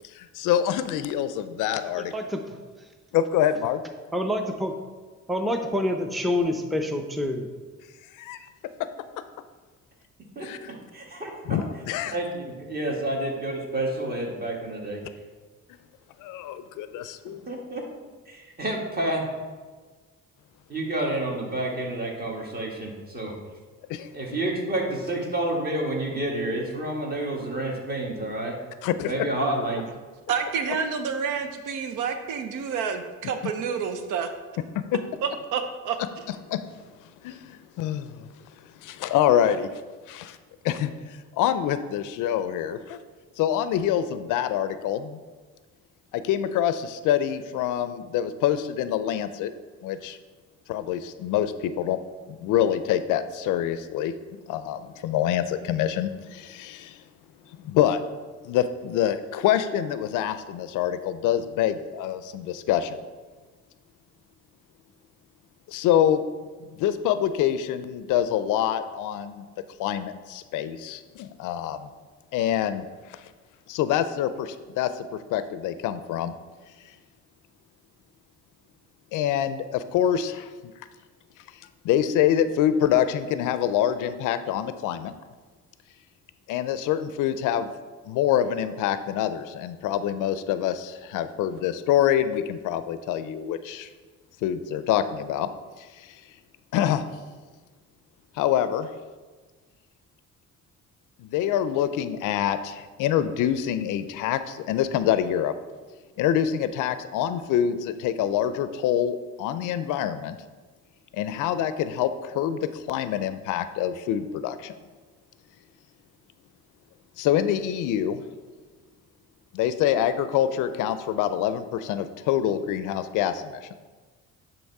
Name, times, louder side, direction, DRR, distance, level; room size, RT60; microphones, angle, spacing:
voice 1, 0.1-2.1 3.1-3.8 8.1-8.4 10.4-10.7 11.5-12.1 16.2-17.4 23.9-24.1 28.8-29.1 34.9-35.0 36.5-36.6 37.2-38.3 38.8-39.7 40.1-40.4 40.6-43.0 43.4-45.2 46.1-49.5 49.8-50.2 50.7-52.0 52.3-54.1 54.5-57.0 57.6-58.0 58.4-63.0 65.7-66.2 66.8-69.5 69.8-71.9 72.3-73.2 73.7-76.3 79.1-80.5 81.8-85.1 86.5-87.7 88.1-93.9 94.4-95.5 95.8-96.1 96.7-97.0 98.4-98.9 101.2-105.5 106.2-110.4 111.1-114.7 117.2-118.2 119.5-123.7, left 10 dB, 90° left, 12 dB, 0.5 m, -26 dB
voice 2, 4.1-4.7 5.3-7.5, left 1 dB, ahead, 4 dB, 0.6 m, -26 dB
voice 3, 10.9-11.3 12.1-15.0 17.5-17.8 18.3-19.2 20.7-23.3 24.1-28.5 29.1-29.8, right 1 dB, 30° right, -1 dB, 1.8 m, -29 dB
voice 4, 30.3-34.3 35.2-36.0, right 6 dB, 85° right, 7 dB, 0.7 m, -29 dB
9.0 x 3.0 x 4.7 m, 1.4 s
cardioid pair, 90°, 30 cm